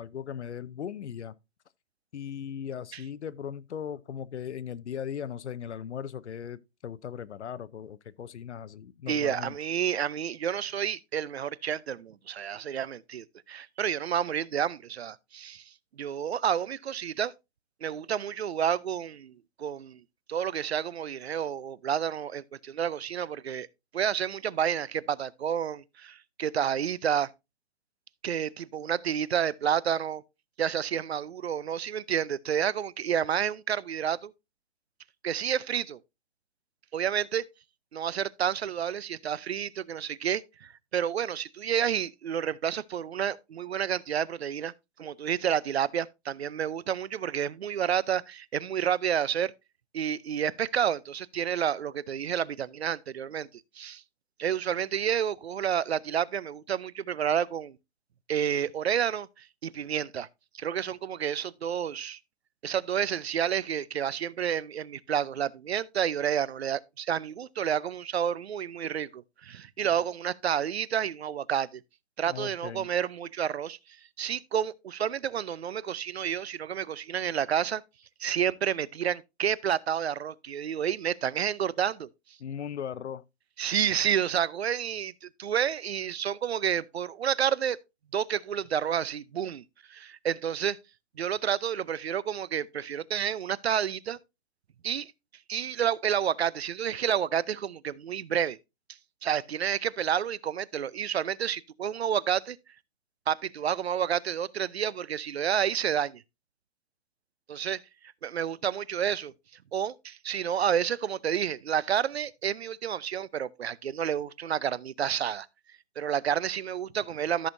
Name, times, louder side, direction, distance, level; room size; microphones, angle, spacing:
voice 1, 0.0-1.3 2.1-9.6 69.8-69.9 72.2-72.9 82.4-83.2, left 8 dB, 80° left, 0.8 m, -38 dB
voice 2, 9.1-15.6 16.0-17.3 17.8-19.3 19.6-20.0 20.3-23.7 23.9-27.3 28.2-30.2 30.6-34.3 35.2-36.0 36.9-37.4 37.9-44.7 45.0-49.5 49.9-53.5 53.8-54.0 54.4-57.8 58.3-60.3 60.5-62.2 62.6-71.8 72.2-73.8 74.2-77.8 78.2-82.1 83.6-87.8 88.1-89.6 89.9-90.8 91.2-94.2 94.8-95.1 95.5-98.6 99.2-102.6 103.3-106.2 107.5-107.8 108.2-109.3 109.7-115.5 116.0-117.5, right 9 dB, 65° right, 0.6 m, -30 dB
14.0 x 6.3 x 2.6 m
hypercardioid pair, 180°, 34 cm